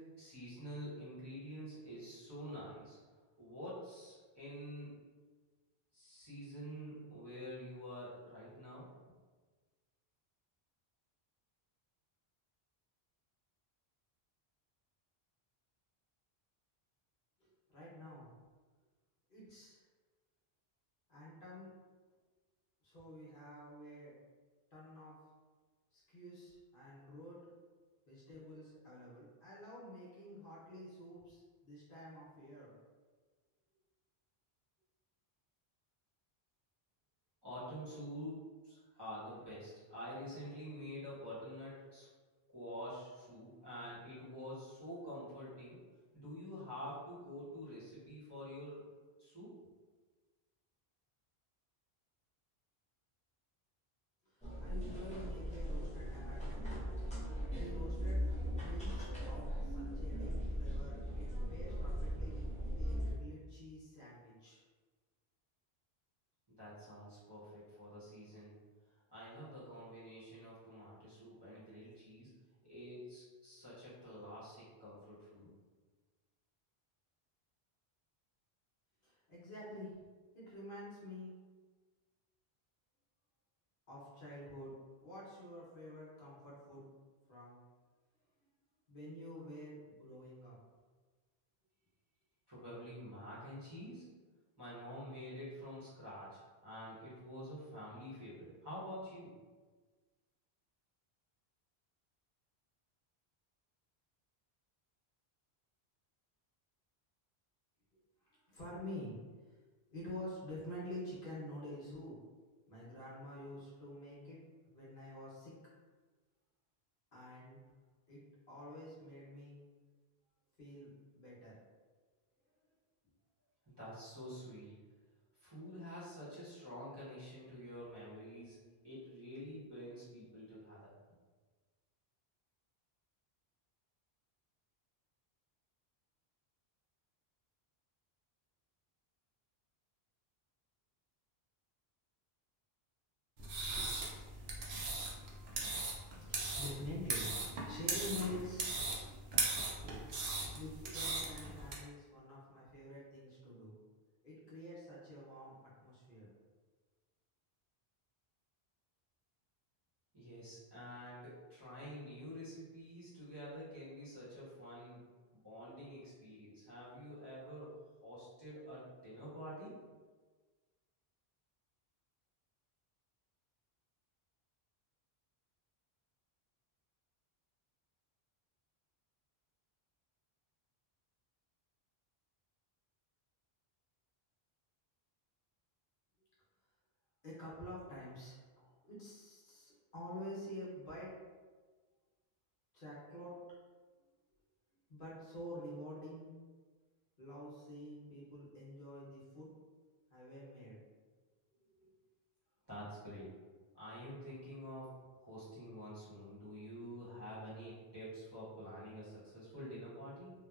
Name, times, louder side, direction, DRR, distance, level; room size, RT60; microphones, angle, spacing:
voice 1, 0.0-3.0 3.4-4.9 5.9-8.9 37.4-42.1 42.5-45.8 46.1-48.9 49.2-49.5 66.5-68.5 69.1-72.3 72.6-75.5 92.5-94.1 94.6-99.3 123.7-124.7 125.3-128.6 128.8-130.9 160.1-165.0 165.3-167.7 168.0-169.7 202.7-203.3 203.7-204.9 205.2-210.3, equal, 25° right, -11 dB, 0.8 m, -48 dB
voice 2, 17.7-18.3 19.3-19.8 21.1-21.7 22.8-24.2 24.7-25.2 25.9-27.4 28.1-32.7 54.6-56.7 57.5-58.2 58.5-62.4 62.8-64.6 79.0-79.9 80.3-81.3 83.9-84.7 85.0-86.9 87.3-87.6 88.9-90.6 108.5-109.2 109.9-112.2 112.7-114.4 114.7-115.5 117.1-117.6 118.1-118.2 118.5-119.6 120.6-121.5 146.2-149.1 150.5-153.7 154.2-155.5 155.8-156.3 187.2-191.1 192.7-193.4 194.9-196.3 197.2-199.5 200.1-200.8 201.8-201.9, left 1 dB, 60° left, -7 dB, 0.9 m, -48 dB
sound 1, 54.4-63.1, equal, 10° left, 0.3 m, -39 dB
sound 2, 143.4-151.7, right 3 dB, 80° right, 0.8 m, -38 dB
2.8 x 2.1 x 2.3 m, 1.4 s
omnidirectional pair, 1.0 m